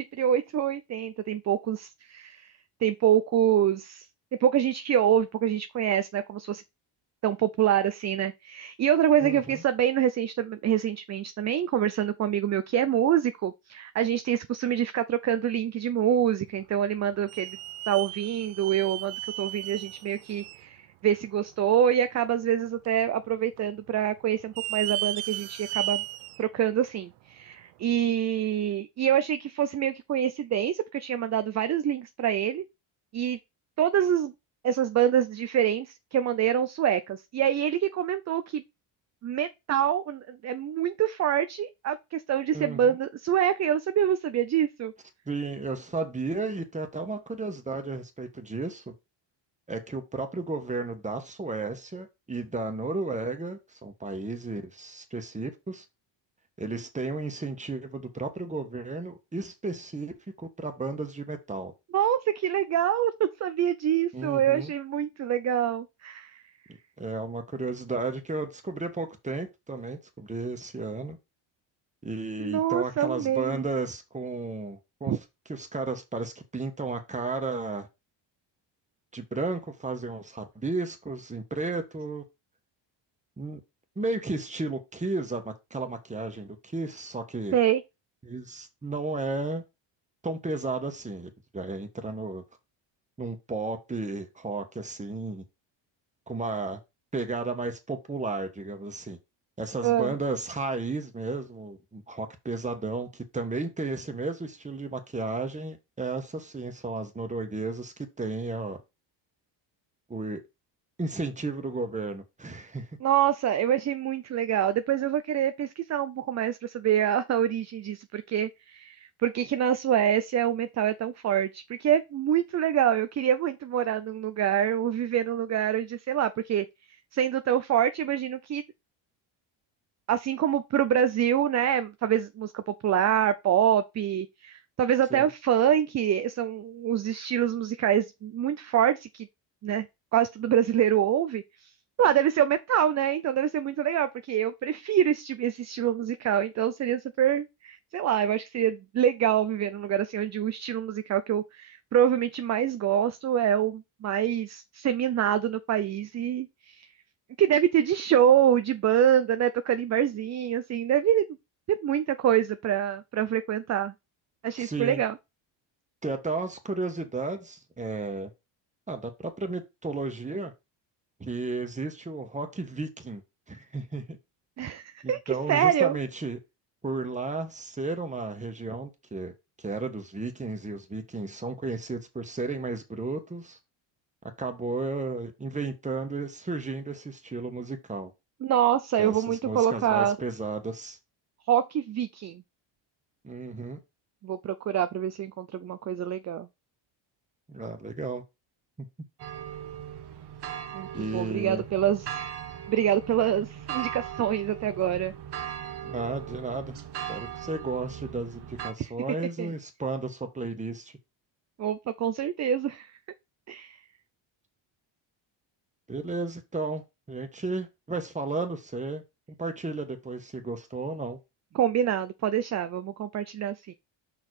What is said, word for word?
sempre oito ou oitenta, tem poucos, tem poucos, tem pouca gente que ouve, pouca gente conhece, né? Como se fosse tão popular assim, né? E outra coisa uhum. que eu fiquei sabendo recente, recentemente também, conversando com um amigo meu que é músico, a gente tem esse costume de ficar trocando link de música, então ele manda o que ele tá ouvindo, eu mando o que eu tô ouvindo e a gente meio que vê se gostou e acaba às vezes até aproveitando para conhecer um pouco mais da banda que a gente acaba trocando assim. E, e eu achei que fosse meio que coincidência, porque eu tinha mandado vários links para ele e todas as essas bandas diferentes que eu mandei eram suecas. E aí ele que comentou que metal é muito forte a questão de ser uhum. banda sueca. E eu não sabia, você sabia disso? Sim, eu sabia, e tem até uma curiosidade a respeito disso. É que o próprio governo da Suécia e da Noruega, que são países específicos, eles têm um incentivo do próprio governo específico para bandas de metal. Nossa, que legal! Não sabia disso. Uhum. Eu achei muito legal. É uma curiosidade que eu descobri há pouco tempo também, descobri esse ano. E Nossa, então aquelas amei. bandas com, com que os caras parece que pintam a cara de branco, fazem uns rabiscos em preto, meio que estilo Kiss, aquela maquiagem do Kiss, só que Sei. Kiss não é tão pesado assim, já entra no, num pop rock assim, com uma pegada mais popular, digamos assim. Essas é. bandas raiz mesmo, rock pesadão, que também tem esse mesmo estilo de maquiagem, essas sim são as norueguesas que têm ó, o incentivo do governo. Nossa, eu achei muito legal. Depois eu vou querer pesquisar um pouco mais para saber a, a origem disso, porque por que que na Suécia o metal é tão forte? Porque é muito legal. Eu queria muito morar num lugar ou viver num lugar onde, sei lá, porque sendo tão forte, imagino que assim como pro Brasil, né, talvez música popular, pop, talvez até o funk, são os estilos musicais muito fortes que, né, quase todo brasileiro ouve. Lá deve ser o metal, né? Então deve ser muito legal, porque eu prefiro esse, tipo, esse estilo musical. Então seria super, sei lá, eu acho que seria legal viver num lugar assim, onde o estilo musical que eu provavelmente mais gosto é o mais disseminado no país e que deve ter de show, de banda, né? Tocando em barzinho, assim, deve ter muita coisa pra, pra frequentar. Achei Sim. super legal. Tem até umas curiosidades é, ah, da própria mitologia, que existe o rock viking. Então, justamente por lá ser uma região que, que era dos vikings, e os vikings são conhecidos por serem mais brutos, acabou inventando e surgindo esse estilo musical. Nossa, eu vou muito colocar mais pesadas. Rock viking. Uhum. Vou procurar para ver se eu encontro alguma coisa legal. Ah, legal. Muito bom, obrigado pelas, obrigado pelas indicações até agora. Ah, de nada. Espero que você goste das indicações e expanda a sua playlist. Opa, com certeza. Beleza, então. A gente vai se falando, você compartilha depois se gostou ou não. Combinado, pode deixar, vamos compartilhar sim.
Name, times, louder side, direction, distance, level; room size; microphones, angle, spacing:
voice 1, 0.0-2.5 2.8-4.1 4.4-6.6 7.2-17.6 17.9-26.0 26.4-32.6 33.1-33.4 33.8-34.3 34.6-38.6 39.2-44.9 61.9-66.4 72.4-73.6 75.1-75.2 87.5-87.8 99.8-100.1 113.0-126.7 127.1-128.6 130.1-139.3 139.6-139.9 140.1-141.7 142.0-156.9 157.4-161.3 161.7-163.9 164.4-165.1 174.6-176.0 188.4-190.2 191.5-192.4 194.2-196.5 200.7-200.9 201.1-202.2 202.7-205.1 208.8-208.9 209.4-209.5 211.6-212.9 213.5-213.8 221.5-223.7, right 10 dB, 35° right, 0.5 m, -25 dB
voice 2, 9.2-9.6 42.5-43.0 45.3-48.8 49.7-55.8 56.6-61.7 64.1-64.7 67.0-71.2 72.0-75.2 75.5-77.9 79.1-82.2 83.4-83.6 83.9-87.6 88.2-89.6 90.2-92.4 93.2-95.4 96.3-96.8 97.1-99.2 99.6-108.8 110.1-110.4 111.0-112.9 135.1-135.3 164.6-165.0 166.0-168.3 168.9-170.5 171.2-173.2 173.5-174.2 175.0-176.4 176.8-179.3 179.6-183.6 184.4-188.1 189.0-191.0 193.2-193.8 197.5-198.2 200.9-201.6 205.8-206.7 207.1-210.9 215.9-216.8 217.1-219.0 219.4-221.2, right 3 dB, 15° right, 1.4 m, -33 dB
Squeaking Exterior Door Glass Metal Monster, 16.5-16.6 17.3-20.7 21.2-21.3 21.9-22.0 22.9-23.3 23.6-23.7 24.4-26.4 26.9-27.0 27.9-28.0, right 18 dB, 85° right, 0.6 m, -34 dB
sound 1, 199.2-208.7, right 10 dB, 55° right, 1.2 m, -38 dB
5.7 x 4.6 x 4.7 m
cardioid pair, 120°, 48 cm